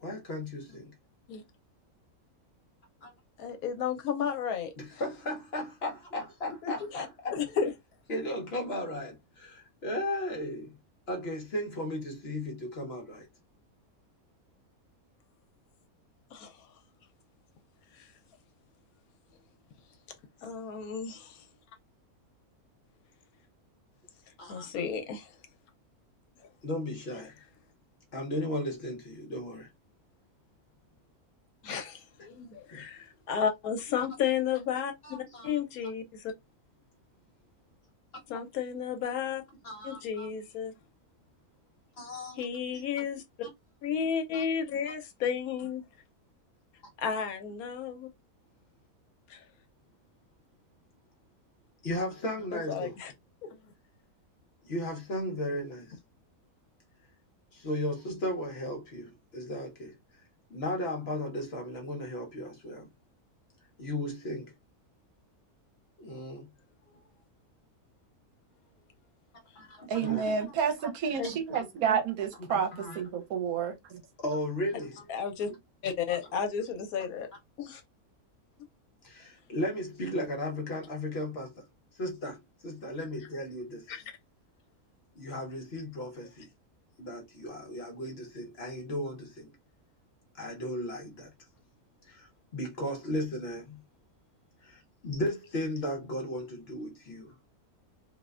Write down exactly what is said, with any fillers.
Why can't you sing? It don't come out right. It don't come out right. Hey. Okay, sing for me to see if it will come out right. Um, let's see. Don't be shy. I'm the only one listening to you. Don't worry. Uh, something about the name Jesus. Something about the name Jesus. He is the greatest thing I know. You have sung nicely. You have sung very nice. So your sister will help you. Is that okay? Now that I'm part of this family, I'm going to help you as well. You will sing. Mm. Amen. Pastor Ken, she has gotten this prophecy before. Oh, really? I, I was just saying that. I was just going to say that. Let me speak like an African African pastor. Sister, sister, let me tell you this. You have received prophecy that you are, you are going to sing and you don't want to sing. I don't like that. Because, listen, eh, this thing that God wants to do with you,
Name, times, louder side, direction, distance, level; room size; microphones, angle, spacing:
voice 1, 0.0-0.9 3.0-3.1 4.8-7.3 8.1-10.8 11.1-13.3 20.4-20.5 24.4-24.7 26.6-27.3 28.1-29.7 32.7-32.8 33.3-33.4 34.0-34.1 35.0-35.9 39.6-40.3 42.0-42.4 42.7-43.1 44.3-44.4 51.8-53.1 54.6-56.0 57.5-59.9 60.5-62.9 63.8-64.5 66.0-66.5 69.6-70.4 71.5-71.7 72.4-73.0 74.2-75.1 76.1-76.3 79.0-81.6 81.9-83.9 85.1-86.5 87.0-89.5 90.4-91.3 92.0-93.8 94.6-97.3, left 1 dB, 55° left, 0.8 m, -36 dB
voice 2, 3.4-4.7 6.6-7.7 16.3-16.5 20.4-21.3 24.5-25.3 31.6-34.9 35.4-36.3 38.3-39.4 39.8-40.7 42.4-43.2 43.8-45.8 47.0-48.1 49.3-49.4 52.7-53.1 53.4-53.5 71.2-71.3 75.1-75.5 75.8-77.3 77.6-77.8 83.9-84.0, left 7 dB, 80° left, 1.0 m, -32 dB
voice 3, 69.9-74.0, right 7 dB, 80° right, 1.1 m, -30 dB
2.6 x 2.1 x 2.2 m
omnidirectional pair, 1.6 m